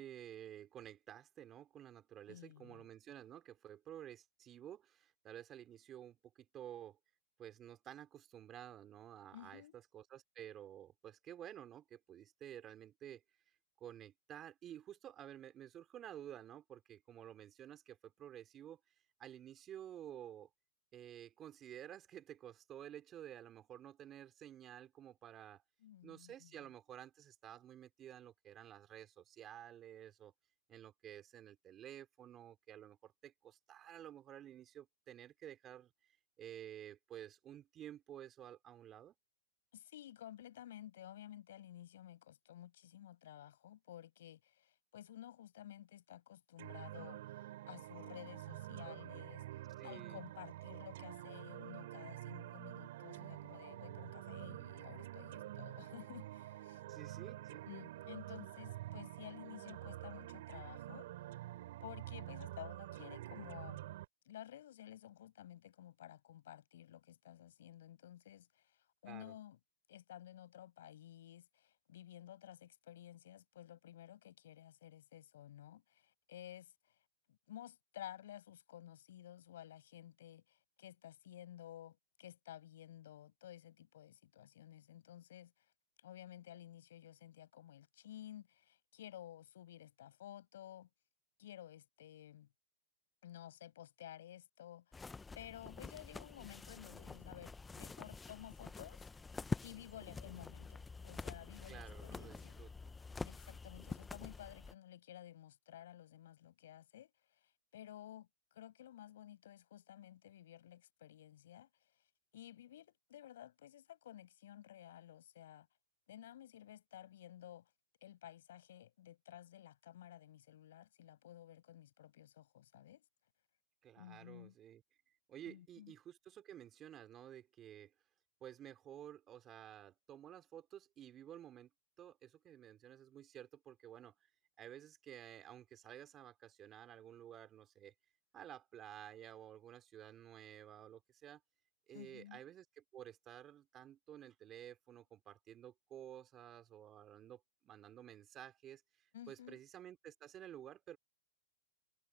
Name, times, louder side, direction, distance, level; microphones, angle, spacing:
voice 1, 0.0-6.2 6.5-7.0 7.4-13.2 13.8-18.8 19.2-20.5 20.9-25.6 26.0-30.3 30.7-35.9 36.4-39.1 49.8-50.2 56.9-57.6 69.0-69.3 101.7-102.9 123.8-124.8 125.3-127.9 128.4-131.7 132.0-134.1 134.6-137.9 138.3-141.4 141.9-142.6 142.9-148.8 149.3-151.0, right 11 dB, 30° right, 4.3 m, -53 dB
voice 2, 2.3-2.9 9.3-9.7 25.8-26.7 39.7-56.8 57.7-61.1 61.8-63.8 64.2-69.6 69.9-76.7 77.3-85.6 86.0-90.9 91.4-92.5 93.2-94.9 95.3-99.1 99.6-102.6 103.2-107.1 107.4-111.7 112.3-115.7 116.1-117.7 118.0-123.0 124.0-124.5 125.4-125.9 141.9-142.4 149.1-149.6, left 12 dB, 70° left, 6.4 m, -54 dB
sound 1, 46.6-64.0, right 15 dB, 65° right, 3.1 m, -48 dB
sound 2, 94.9-104.7, left 4 dB, 10° left, 0.9 m, -47 dB
hypercardioid pair, 120°, 0 cm